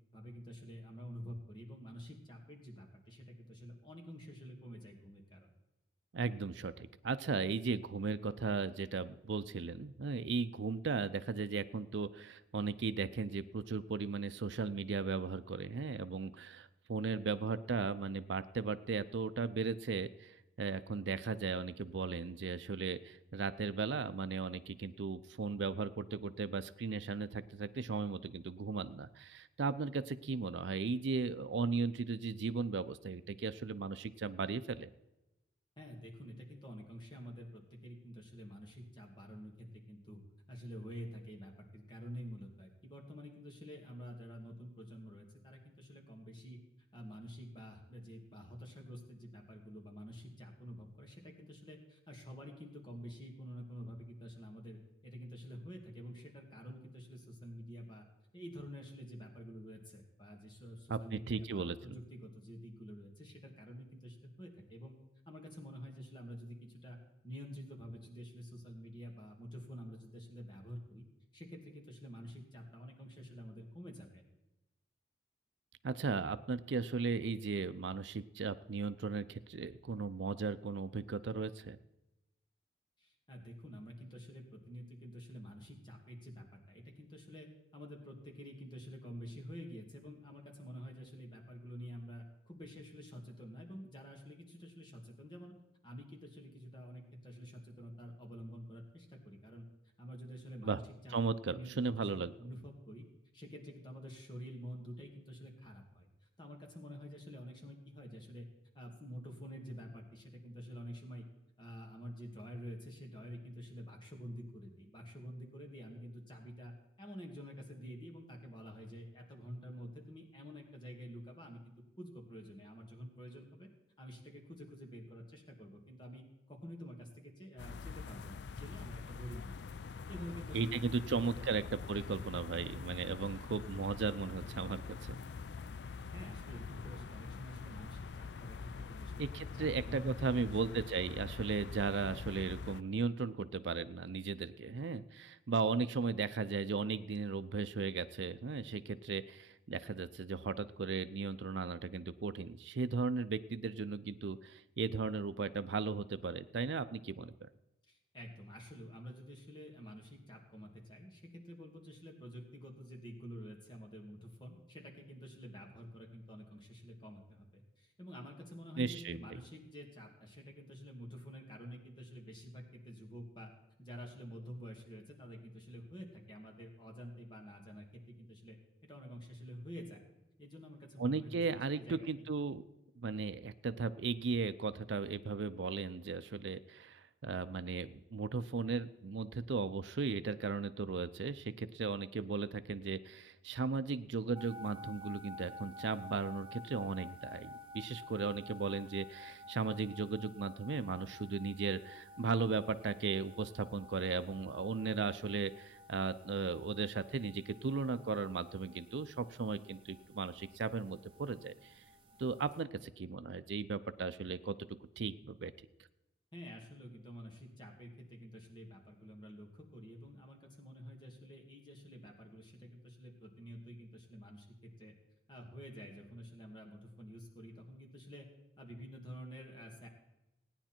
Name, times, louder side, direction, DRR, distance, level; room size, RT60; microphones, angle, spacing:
voice 1, 0.1-5.5 35.8-46.6 46.9-58.0 58.3-64.9 65.3-67.0 67.2-71.0 71.3-74.2 83.0-95.5 95.8-99.7 100.0-101.1 101.5-103.0 103.3-108.5 108.7-111.3 111.6-123.7 124.0-129.7 130.1-131.5 131.9-132.4 132.9-133.4 136.1-139.3 139.5-140.5 157.9-173.5 173.8-178.6 178.8-180.0 180.4-182.1 216.3-224.9 225.3-228.3 228.6-229.9, equal, 25° left, 2 dB, 2.2 m, -49 dB
voice 2, 6.1-34.9 60.9-62.0 75.8-81.8 100.6-100.8 101.1-102.3 130.5-135.1 139.2-157.5 168.8-169.2 181.0-182.6 183.0-211.8 212.2-215.5, right 4 dB, 75° right, 14 dB, 0.5 m, -36 dB
sound 1, 127.6-142.8, left 5 dB, 65° left, 0.4 m, -45 dB
sound 2, 194.3-212.6, left 2 dB, 25° right, 0.8 m, -53 dB
17.0 x 10.0 x 4.4 m, 0.94 s
head